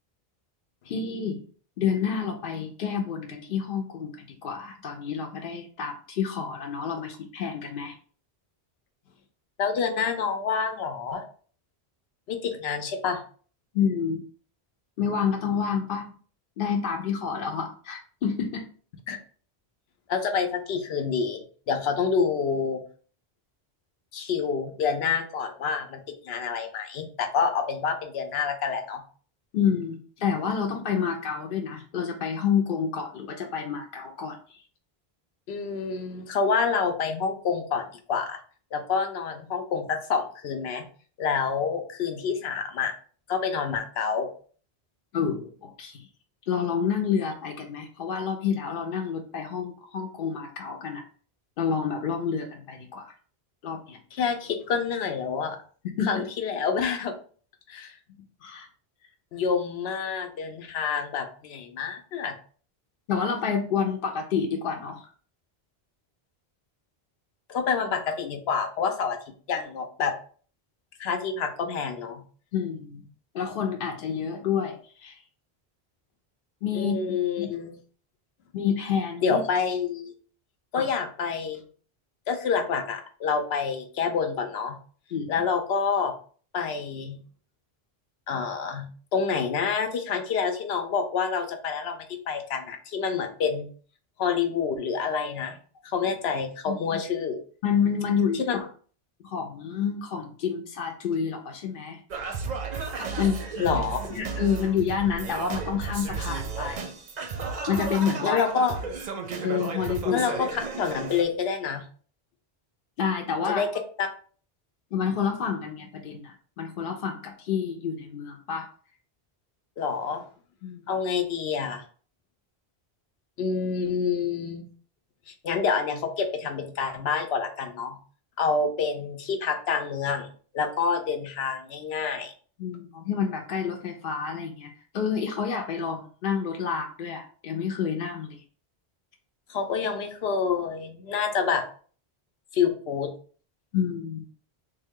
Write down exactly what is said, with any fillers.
พี่เดือนหน้าเราไปแก้บนกันที่ฮ่องกงกันดีกว่าตอนนี้เราก็ได้ตามที่ขอแล้วเนาะเรามาคิดแผนกันไหมแล้วเดือนหน้าน้องว่างเหรอไม่ติดงานใช่ปะอืมไม่ว่างก็ต้องว่างปะได้ตามที่ขอแล้วอะ เราจะไปสักกี่คืนดีเดี๋ยวเขาต้องดูคิวเดือนหน้าก่อนว่ามันติดงานอะไรไหมแต่ก็เอาเป็นว่าเป็นเดือนหน้าแล้วกันแหละเนาะอืมแต่ว่าเราต้องไปมาเก๊าด้วยนะเราจะไปฮ่องกงก่อนหรือว่าจะไปมาเก๊าก่อนอืมเขาว่าเราไปฮ่องกงก่อนดีกว่าแล้วก็นอนฮ่องกงสักสองคืนไหมแล้วคืนที่สามอ่ะก็ไปนอนมาเก๊าเออโอเคเราลองนั่งเรือไปกันไหมเพราะว่ารอบที่แล้วเรานั่งรถไปฮ่องฮ่องกงมาเก๊ากันอะเราลองแบบล่องเรือกันไปดีกว่ารอบเนี้ย แค่คิดก็เหนื่อยแล้วอ่ะครั้งที่แล้วแบบยมมากเดินทางแบบเหนื่อยมากแต่ว่าเราไปวันปกติดีกว่าเนาะก็ไปวันปกติดีกว่าเพราะว่าเสาร์อาทิตย์ยังเนาะแบบค่าที่พักก็แพงเนาะอืมแล้วคนอาจจะเยอะด้วยมีอืม มีแผนที่เดี๋ยวไปก็อยากไปก็คือหลักๆอ่ะเราไปแก้บนก่อนเนาะอืมแล้วเราก็ไปเอ่อตรงไหนนะที่ครั้งที่แล้วที่น้องบอกว่าเราจะไปแล้วเราไม่ได้ไปกันอะที่มันเหมือนเป็นฮอลลีวูดหรืออะไรนะเขาไม่แน่ใจเขามั่วชื่อมันมันมันอยู่ที่มันฝั่งของของจิมซาจุยหรอใช่ไหมมันหรอเออมันอยู่ย่านนั้นแต่ว่ามันต้องข้ามสะพานไปมันจะเป็นเหมือนว่าแล้วเราก็เออฮอลลีวูดแล้วเราก็พักแถวนั้นไปเลยก็ได้นะได้แต่ว่าจะได้เก็บตังค์มันคนละฝั่งกันไงประเด็นอ่ะมันคนละฝั่งกับที่อยู่ในเมืองป่ะหรออืมเอาไงดีอ่ะอืม งั้นเดี๋ยวอันเนี้ยเขาเก็บไปทำเป็นการบ้านก่อนละกันเนาะเอาเป็นที่พักกลางเมืองแล้วก็เดินทางง่ายอืมของที่มันแบบใกล้รถไฟฟ้าอะไรอย่างเงี้ยเออเขาอยากไปลองนั่งรถรางด้วยอ่ะยังไม่เคยนั่งเลยๆเขาก็ยังไม่เคยน่าจะแบบฟีลกู๊ดอืม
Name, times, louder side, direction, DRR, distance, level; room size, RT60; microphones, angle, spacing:
voice 1, 0.9-1.4 1.8-8.0 13.7-14.2 15.0-16.1 16.6-18.7 29.5-34.4 45.1-46.1 46.5-51.0 51.6-53.1 53.6-54.0 56.0-56.2 58.4-58.7 63.1-65.0 72.5-73.0 73.3-75.2 76.6-77.0 77.4-77.5 78.5-79.4 80.7-80.9 85.1-85.3 96.7-96.8 97.6-98.7 99.2-102.0 103.2-103.4 103.7-103.8 104.1-106.9 107.7-108.5 109.4-110.2 113.0-113.6 114.9-118.7 120.6-120.8 132.6-138.4 143.7-144.3, left 7 dB, 60° left, 2 dB, 0.7 m, -29 dB
voice 2, 9.6-11.2 12.3-13.2 19.1-19.2 20.1-21.4 21.7-22.8 24.1-29.0 35.5-38.4 38.7-40.9 41.2-42.9 43.3-44.3 54.1-55.6 56.0-57.1 57.7-57.9 59.3-62.3 67.5-69.2 69.5-70.1 71.0-72.2 76.7-77.8 79.2-80.1 80.7-81.6 82.3-84.8 85.3-86.1 86.5-87.2 88.3-93.7 94.2-95.6 95.8-97.4 98.5-98.6 103.6-104.0 108.2-108.7 110.1-111.8 113.5-113.7 114.0-114.1 119.8-120.2 120.9-121.8 123.4-124.7 125.3-128.0 128.4-130.3 130.5-132.3 139.5-141.6 142.5-143.1, left 6 dB, 85° left, 6 dB, 0.9 m, -27 dB
Singing, 102.1-111.2, right 4 dB, 55° right, 0.6 m, -33 dB
3.4 x 2.2 x 3.6 m, 0.43 s
omnidirectional pair, 1.0 m